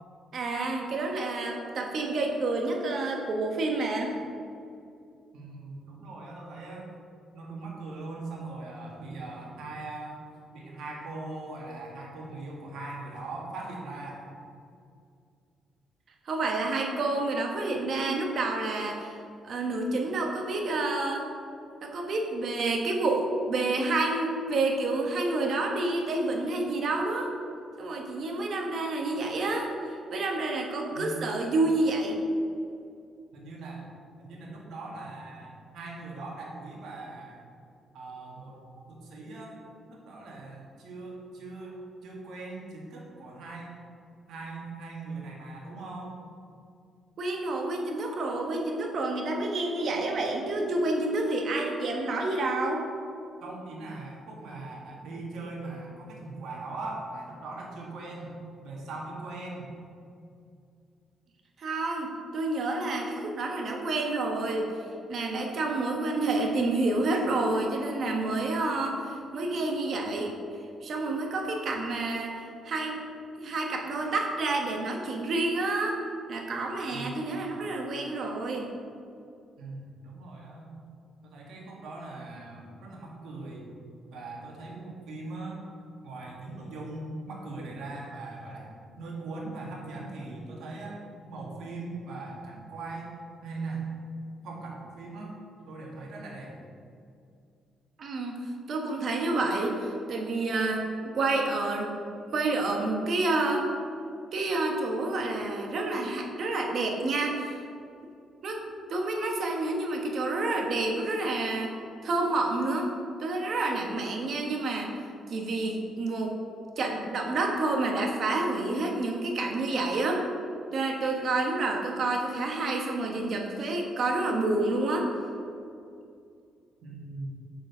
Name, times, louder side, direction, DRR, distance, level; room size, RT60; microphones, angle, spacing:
voice 1, 0.3-4.1 16.3-19.2 19.4-21.2 21.8-27.3 27.8-29.7 30.1-32.2 47.2-52.8 61.6-64.7 65.1-70.3 70.8-72.4 72.6-73.0 73.4-76.0 76.3-78.7 98.0-98.4 98.7-101.9 102.3-103.7 104.3-107.6 108.4-108.6 108.9-111.7 112.0-112.9 113.2-114.9 115.3-116.3 116.8-120.2 120.7-125.1, right 2 dB, 60° right, 1 dB, 1.3 m, -29 dB
voice 2, 5.3-6.9 7.3-10.2 10.5-14.3 30.9-31.2 33.3-33.9 34.2-37.5 37.9-38.6 38.9-39.6 39.9-43.7 44.3-46.1 53.4-58.3 58.6-59.7 76.9-77.3 79.6-80.7 81.2-83.7 84.1-85.6 86.0-93.1 93.4-93.8 94.4-95.4 95.7-96.6 126.8-127.5, right 2 dB, 75° right, -2 dB, 1.9 m, -40 dB
6.6 x 6.3 x 5.0 m, 2.4 s
cardioid pair, 90°, 0 cm